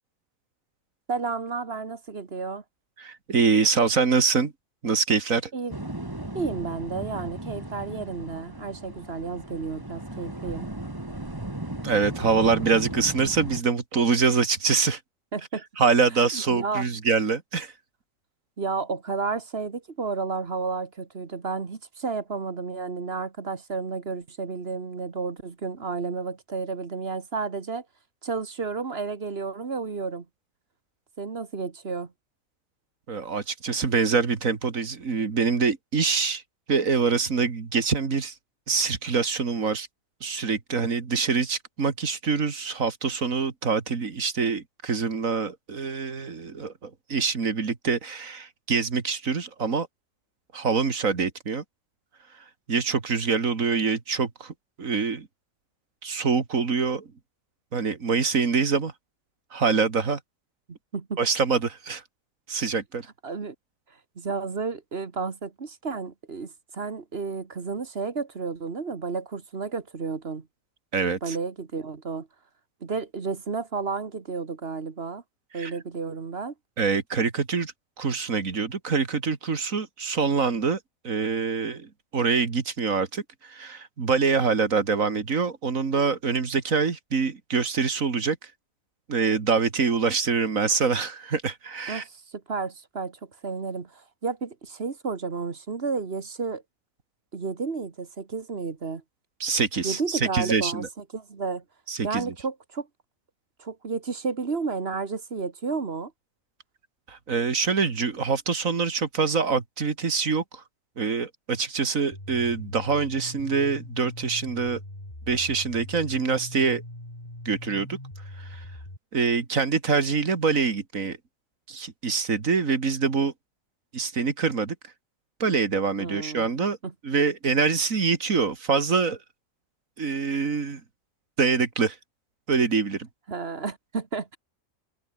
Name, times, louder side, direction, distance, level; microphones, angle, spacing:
voice 1, 1.1-2.6 5.5-5.8 6.3-10.7 15.3-15.6 16.3-16.9 18.6-27.8 28.2-30.3 31.2-32.1 60.9-61.2 63.2-63.6 64.2-70.5 71.2-72.3 72.8-75.2 75.5-76.5 91.9-92.2 92.5-93.2 93.4-96.6 97.3-99.0 99.8-100.8 101.1-101.6 102.0-102.9 103.6-106.1 126.0-126.5 126.8-126.9 133.3-134.4, right 4 dB, 50° right, 1.8 m, -31 dB
voice 2, 3.0-4.5 4.8-5.5 11.8-15.0 15.8-17.7 33.1-36.4 36.7-38.3 38.7-39.9 40.2-49.9 50.5-51.6 52.7-55.3 56.0-57.1 57.7-58.9 59.5-60.2 61.2-62.0 62.5-63.1 70.9-71.4 75.5-75.7 76.8-80.8 81.0-88.5 89.1-92.0 99.4-100.9 101.9-102.3 107.1-110.6 111.0-114.8 115.3-116.8 117.5-118.0 118.4-118.6 119.1-121.2 121.7-123.3 123.9-124.8 125.4-126.8 127.0-129.2 130.0-130.8 131.4-132.0 132.5-133.1, right 5 dB, 90° right, 2.5 m, -25 dB
sound 1, 5.7-13.6, right 1 dB, 15° right, 2.2 m, -36 dB
sound 2, 112.1-119.0, left 1 dB, 35° left, 5.6 m, -41 dB
omnidirectional pair, 1.4 m